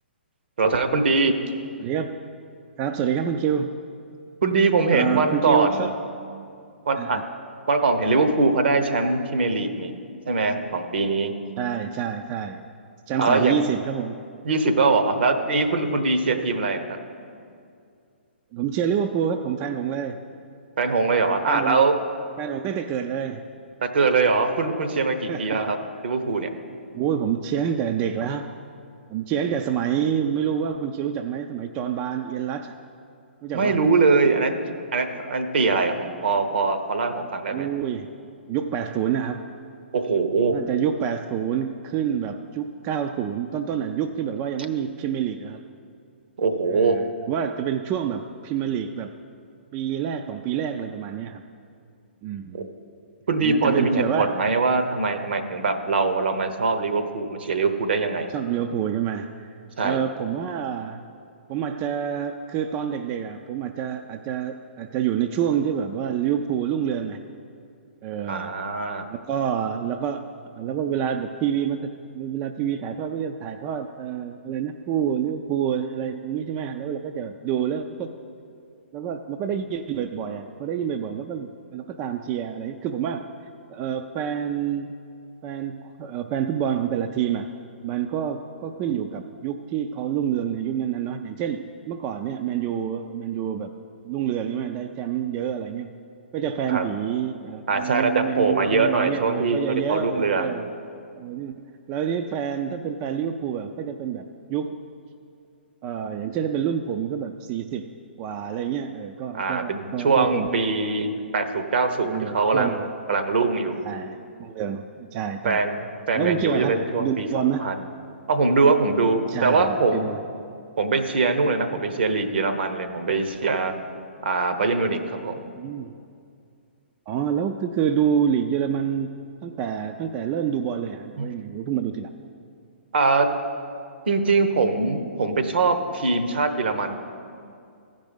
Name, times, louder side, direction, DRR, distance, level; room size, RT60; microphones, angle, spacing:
voice 1, 0.6-1.3 4.4-5.9 6.9-7.2 7.7-9.9 10.3-11.3 13.2-13.6 14.4-17.0 20.8-21.9 23.8-25.8 26.0-26.5 33.5-34.6 34.9-37.7 39.9-40.6 46.4-47.0 52.5-52.6 53.3-58.3 59.8-60.0 68.3-69.0 96.7-96.8 97.7-100.6 109.3-111.1 111.3-113.8 115.4-117.3 117.6-117.8 118.3-120.1 120.8-123.7 124.2-125.3 131.2-131.3 132.9-133.3 134.1-137.0, right 3 dB, 65° right, 8 dB, 0.9 m, -22 dB
voice 2, 1.8-2.2 2.8-3.8 4.9-5.9 7.0-7.2 11.6-12.6 13.1-14.2 18.5-20.2 21.5-21.8 22.4-23.5 25.3-25.7 26.9-28.5 29.1-32.8 33.4-33.8 37.5-38.1 38.5-39.5 40.5-45.6 46.7-49.1 49.7-51.4 52.2-52.7 53.4-54.4 58.3-59.5 59.8-61.0 61.5-67.2 68.0-68.5 69.1-70.3 70.6-78.1 78.9-83.3 83.7-85.0 85.4-87.5 87.8-93.7 94.0-96.0 96.3-100.7 101.2-104.8 105.8-107.9 108.2-110.5 112.0-112.8 113.9-115.6 116.1-117.7 119.3-120.2 125.6-126.0 127.1-132.1, right 8 dB, 30° right, 6 dB, 0.4 m, -27 dB
14.5 x 5.3 x 5.2 m, 2.4 s
figure-of-eight pair, 125°, 6 cm